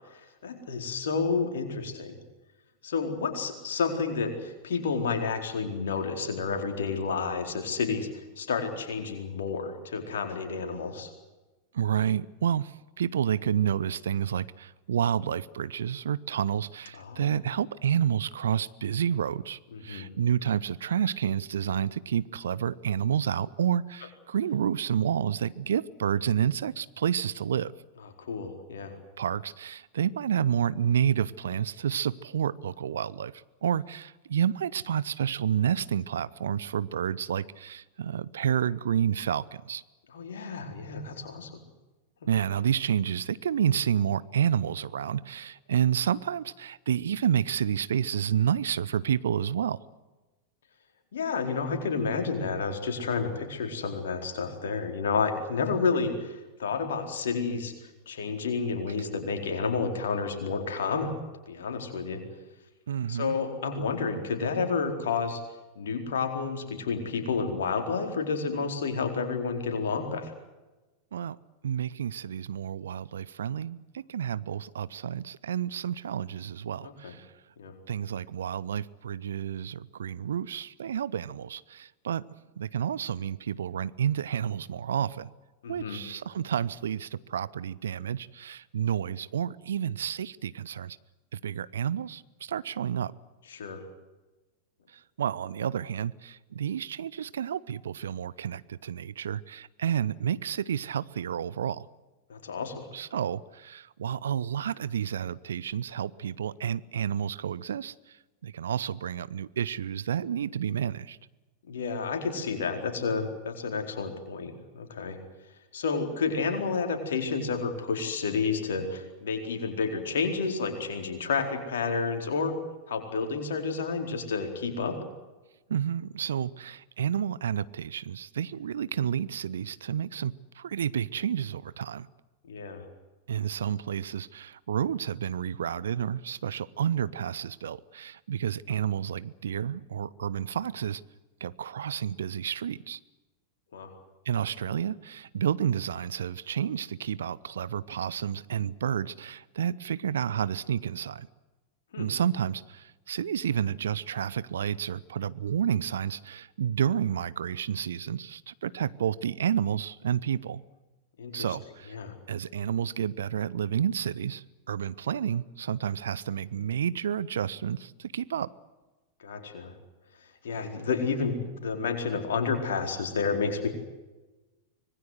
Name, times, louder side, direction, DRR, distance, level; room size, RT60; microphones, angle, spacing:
voice 1, 0.4-2.2 2.8-11.1 16.9-17.4 19.7-20.1 28.0-29.0 40.1-41.6 51.1-57.7 58.1-61.2 61.5-62.2 63.1-65.4 65.7-70.3 76.8-77.2 77.6-77.7 85.6-86.0 93.5-93.8 102.3-102.9 111.7-115.2 115.7-122.5 122.9-125.0 132.5-132.8 143.7-143.9 151.9-152.1 161.2-161.6 161.9-162.1 169.2-169.7 170.4-171.4 171.6-173.7, left 5 dB, 65° left, 5 dB, 4.3 m, -30 dB
voice 2, 11.7-27.7 29.2-33.3 33.6-39.8 42.3-49.8 62.9-63.4 71.1-71.4 71.6-77.3 77.9-82.2 82.6-85.3 85.7-91.0 91.3-93.1 95.2-101.9 102.9-107.9 108.4-111.2 125.7-132.1 133.3-141.0 141.4-143.0 144.3-151.3 152.0-160.6 161.3-161.9 162.3-168.5, right 9 dB, 65° right, 20 dB, 0.7 m, -30 dB
25.5 x 21.0 x 7.9 m, 1.1 s
figure-of-eight pair, 90°, 0 cm